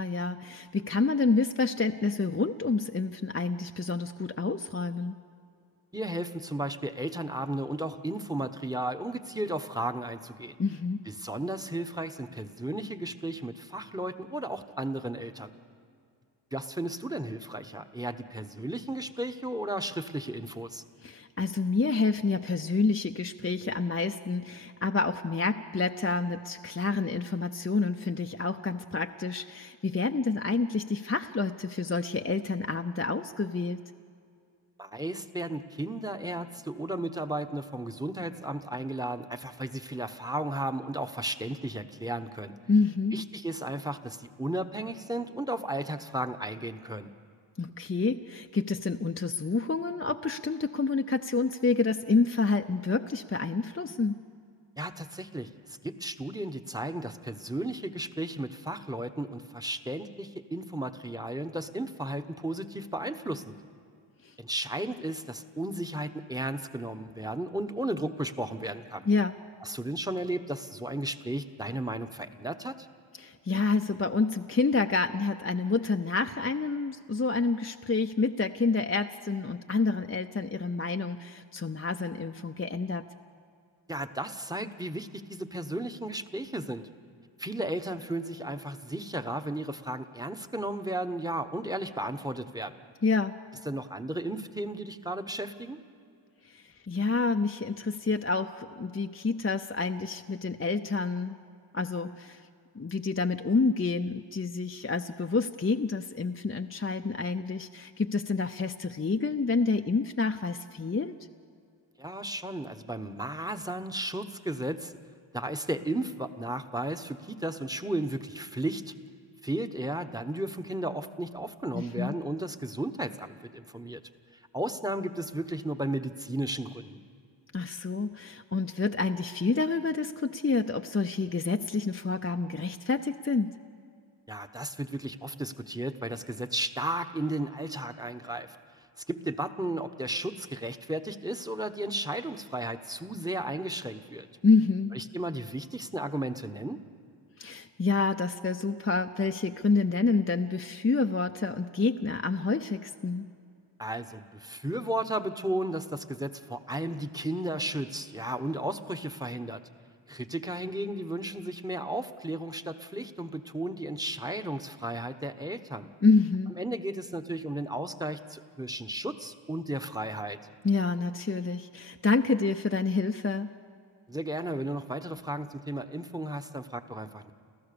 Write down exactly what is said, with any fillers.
Ah ja, wie kann man denn Missverständnisse rund ums Impfen eigentlich besonders gut ausräumen? Hier helfen zum Beispiel Elternabende und auch Infomaterial, um gezielt auf Fragen einzugehen. Mhm. Besonders hilfreich sind persönliche Gespräche mit Fachleuten oder auch anderen Eltern. Was findest du denn hilfreicher? Eher die persönlichen Gespräche oder schriftliche Infos? Also mir helfen ja persönliche Gespräche am meisten, aber auch Merkblätter mit klaren Informationen finde ich auch ganz praktisch. Wie werden denn eigentlich die Fachleute für solche Elternabende ausgewählt? Meist werden Kinderärzte oder Mitarbeitende vom Gesundheitsamt eingeladen, einfach weil sie viel Erfahrung haben und auch verständlich erklären können. Mhm. Wichtig ist einfach, dass sie unabhängig sind und auf Alltagsfragen eingehen können. Okay, gibt es denn Untersuchungen, ob bestimmte Kommunikationswege das Impfverhalten wirklich beeinflussen? Ja, tatsächlich. Es gibt Studien, die zeigen, dass persönliche Gespräche mit Fachleuten und verständliche Infomaterialien das Impfverhalten positiv beeinflussen. Entscheidend ist, dass Unsicherheiten ernst genommen werden und ohne Druck besprochen werden kann. Ja. Hast du denn schon erlebt, dass so ein Gespräch deine Meinung verändert hat? Ja, also bei uns im Kindergarten hat eine Mutter nach einem so einem Gespräch mit der Kinderärztin und anderen Eltern ihre Meinung zur Masernimpfung geändert. Ja, das zeigt, wie wichtig diese persönlichen Gespräche sind. Viele Eltern fühlen sich einfach sicherer, wenn ihre Fragen ernst genommen werden, ja, und ehrlich beantwortet werden. Ja. Ist denn noch andere Impfthemen, die dich gerade beschäftigen? Ja, mich interessiert auch, wie Kitas eigentlich mit den Eltern, also wie die damit umgehen, die sich also bewusst gegen das Impfen entscheiden eigentlich. Gibt es denn da feste Regeln, wenn der Impfnachweis fehlt? Ja, schon. Also beim Masernschutzgesetz, da ist der Impfnachweis für Kitas und Schulen wirklich Pflicht. Fehlt er, dann dürfen Kinder oft nicht aufgenommen Mhm. werden und das Gesundheitsamt wird informiert. Ausnahmen gibt es wirklich nur bei medizinischen Gründen. Ach so. Und wird eigentlich viel darüber diskutiert, ob solche gesetzlichen Vorgaben gerechtfertigt sind? Ja, das wird wirklich oft diskutiert, weil das Gesetz stark in den Alltag eingreift. Es gibt Debatten, ob der Schutz gerechtfertigt ist oder die Entscheidungsfreiheit zu sehr eingeschränkt wird. Soll Mhm. ich dir mal die wichtigsten Argumente nennen? Ja, das wäre super. Welche Gründe nennen denn Befürworter und Gegner am häufigsten? Also Befürworter betonen, dass das Gesetz vor allem die Kinder schützt, ja, und Ausbrüche verhindert. Kritiker hingegen, die wünschen sich mehr Aufklärung statt Pflicht und betonen die Entscheidungsfreiheit der Eltern. Am Mhm. Ende geht es natürlich um den Ausgleich zwischen Schutz und der Freiheit. Ja, natürlich. Danke dir für deine Hilfe. Sehr gerne. Wenn du noch weitere Fragen zum Thema Impfung hast, dann frag doch einfach nach.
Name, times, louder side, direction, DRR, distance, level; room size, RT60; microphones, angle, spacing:
voice 1, 0.0-5.2 10.6-11.0 21.0-33.8 42.7-43.2 47.6-54.2 64.2-64.3 69.1-69.4 73.2-83.1 93.0-93.4 96.4-101.3 101.7-102.5 102.7-111.2 121.7-122.2 127.5-133.5 144.4-145.0 147.4-153.3 166.0-166.5 170.6-173.5, left 4 dB, 25° left, 5 dB, 0.6 m, -28 dB
voice 2, 5.9-10.6 11.0-15.5 16.5-20.8 34.8-42.6 43.1-47.1 54.8-63.6 64.4-69.0 69.6-72.9 83.9-86.9 87.4-92.7 93.6-95.8 112.0-115.0 115.3-118.9 119.4-124.0 124.3-127.0 134.3-144.3 144.9-146.8 153.8-159.6 160.1-165.9 166.6-170.4 174.1-177.3, right 1 dB, 10° right, 8 dB, 1.0 m, -34 dB
29.5 x 14.5 x 6.9 m, 2.3 s
wide cardioid pair, 45°, 49 cm